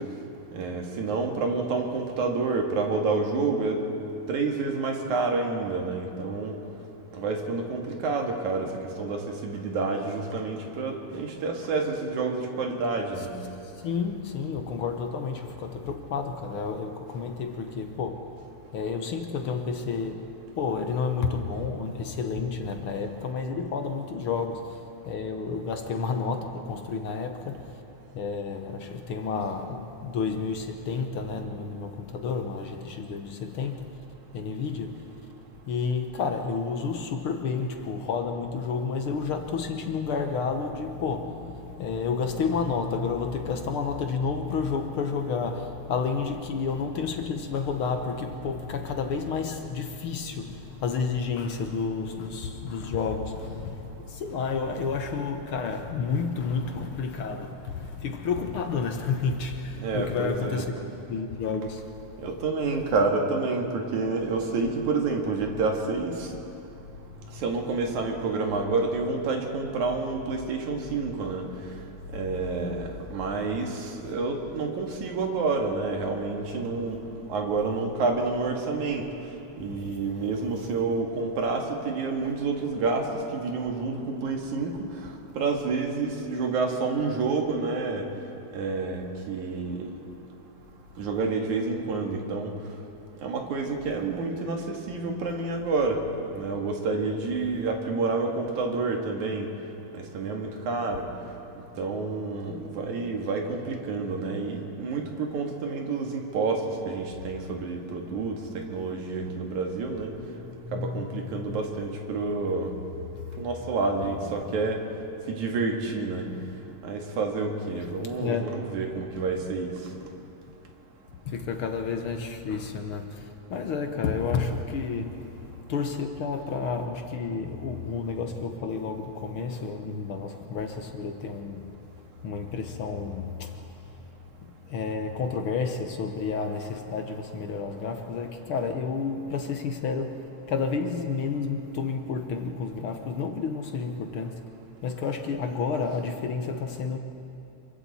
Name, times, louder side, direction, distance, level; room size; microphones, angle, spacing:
voice 1, 0.5-3.8 4.3-6.6 7.1-8.7 9.0-13.3 59.7-60.6 62.2-66.3 67.4-71.5 72.1-77.0 77.3-79.0 79.6-83.1 83.3-84.7 85.4-88.1 88.5-89.8 91.0-92.5 93.2-96.0 96.3-99.5 100.1-101.0 101.8-110.1 110.7-112.7 113.4-114.8 115.3-116.3 116.8-119.7, right 4 dB, 80° right, 3.2 m, -29 dB
voice 2, 13.6-18.4 18.7-27.8 28.1-34.0 34.3-35.1 35.7-60.7 61.0-62.3 67.2-67.4 72.2-72.3 79.6-80.1 110.2-111.6 113.2-113.4 116.2-116.6 117.8-118.7 119.9-120.1 121.2-131.8 132.2-133.6 134.7-144.5 144.8-147.0, left 5 dB, 60° left, 1.5 m, -31 dB
27.0 x 23.5 x 4.2 m
omnidirectional pair, 3.4 m